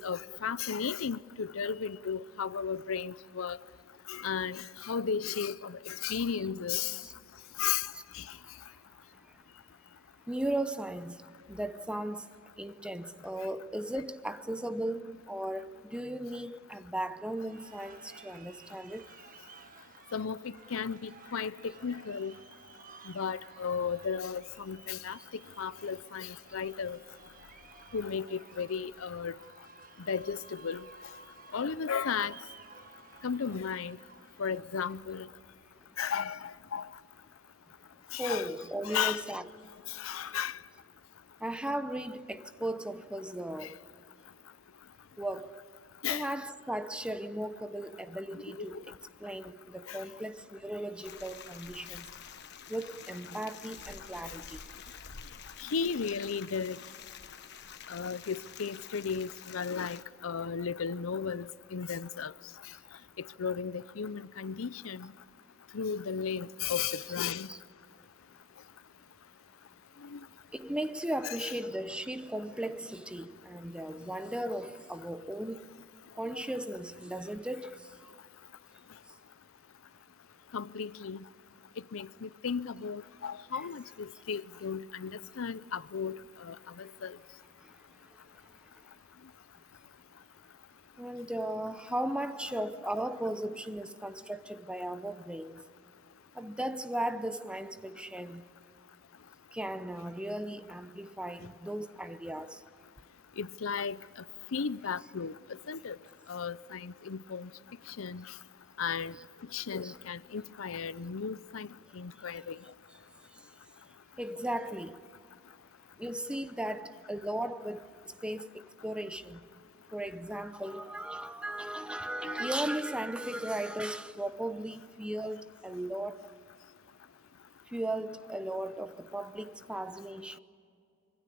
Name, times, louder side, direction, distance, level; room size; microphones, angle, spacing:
voice 1, 0.0-3.6 4.1-7.0 7.6-7.9 8.1-8.3 20.1-22.3 23.1-25.2 25.6-27.0 27.9-29.4 30.1-30.9 31.5-32.3 33.2-34.0 34.4-35.3 36.0-36.9 38.1-38.5 38.8-39.2 39.9-40.6 46.0-46.3 48.5-48.8 49.9-50.0 54.3-54.4 55.6-56.8 57.9-62.3 63.2-65.1 65.7-67.5 70.0-70.2 71.2-71.5 76.3-76.4 80.5-81.2 81.9-87.2 103.4-104.0 104.5-105.3 105.7-106.0 106.3-107.5 107.9-108.3 108.8-109.2 109.5-111.7 111.9-112.6 114.7-114.8, left 6 dB, 90° left, 0.6 m, -35 dB
voice 2, 10.3-19.1 38.2-39.5 41.4-43.8 45.2-45.5 46.1-52.1 52.7-54.6 66.9-67.2 67.5-67.6 70.5-75.8 76.2-77.9 83.5-83.7 91.0-95.6 96.3-98.4 99.5-102.6 109.8-109.9 114.2-115.0 116.0-119.4 119.9-126.3 127.7-130.4, right 1 dB, 5° right, 0.8 m, -37 dB
sound 1, 17.4-35.4, right 5 dB, 45° right, 1.4 m, -55 dB
water stream, 51.0-60.0, left 7 dB, 60° left, 1.3 m, -49 dB
25.5 x 23.0 x 8.5 m
head